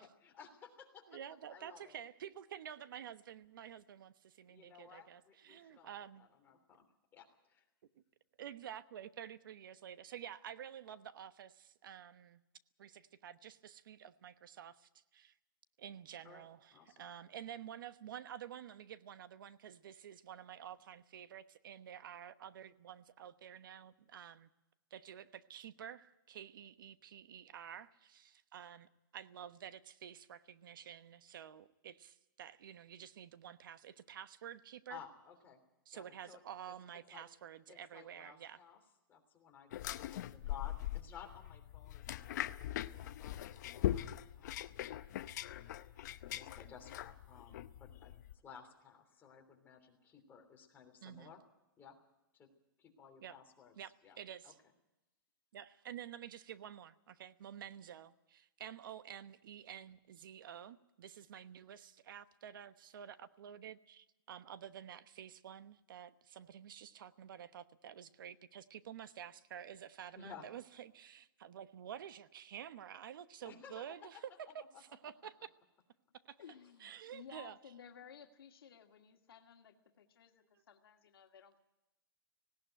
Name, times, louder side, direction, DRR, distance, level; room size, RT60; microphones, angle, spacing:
voice 1, 0.0-1.0 1.5-2.0 4.5-6.8 7.1-7.6 16.2-16.4 16.7-17.1 34.9-35.6 35.9-36.4 37.1-37.2 37.7-38.8 39.1-42.5 43.0-44.7 45.3-45.4 46.2-51.4 51.8-51.9 52.3-52.5 52.8-53.7 54.0-54.2 54.4-54.5 70.1-70.4 73.4-73.8, left 7 dB, 15° left, 1 dB, 3.2 m, -56 dB
voice 2, 1.1-6.3 8.4-12.4 12.8-15.4 15.8-24.5 24.9-35.0 35.9-38.6 51.0-51.3 53.2-53.4 53.8-54.6 55.5-75.5 76.2-76.4 76.8-77.6, right 9 dB, 65° right, 13 dB, 1.1 m, -50 dB
sound 1, 39.7-48.3, left 12 dB, 50° left, 0.8 m, -41 dB
voice 3, 76.4-81.6, left 7 dB, 80° left, 4 dB, 2.0 m, -57 dB
18.0 x 17.0 x 9.2 m, 0.94 s
hypercardioid pair, 155°, 12 cm